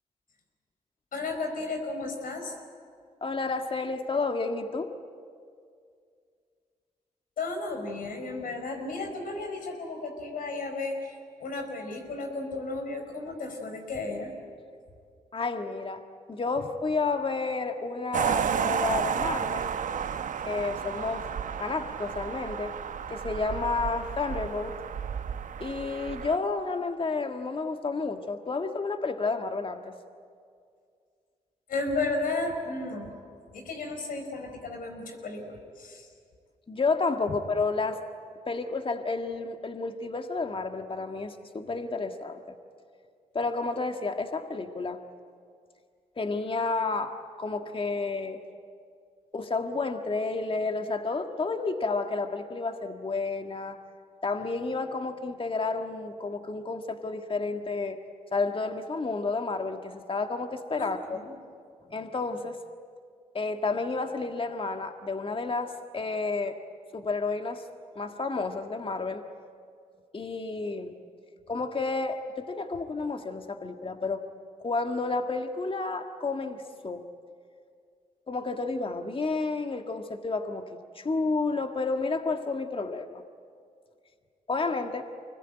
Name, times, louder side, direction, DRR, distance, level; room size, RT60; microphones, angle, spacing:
voice 1, 1.1-2.5 7.4-14.3 31.7-33.1 33.5-36.1 37.3-37.4 60.8-61.3, left 3 dB, 75° left, 4 dB, 4.7 m, -34 dB
voice 2, 3.2-4.9 15.3-16.0 16.3-19.7 20.4-21.3 21.6-22.7 23.1-24.8 25.6-29.9 36.7-38.0 38.5-42.4 43.3-45.0 46.2-48.4 49.3-53.8 54.2-58.0 58.3-61.2 61.9-62.6 63.3-66.6 66.9-67.6 68.0-69.2 70.1-71.0 71.5-74.2 74.6-77.0 78.3-80.6 81.0-83.2 84.5-85.0, left 3 dB, 35° left, 6 dB, 1.7 m, -31 dB
sound 1, 18.1-26.4, right 8 dB, 65° right, 0.9 m, -32 dB
25.5 x 21.0 x 9.1 m, 2.2 s
supercardioid pair, 50°, 15 cm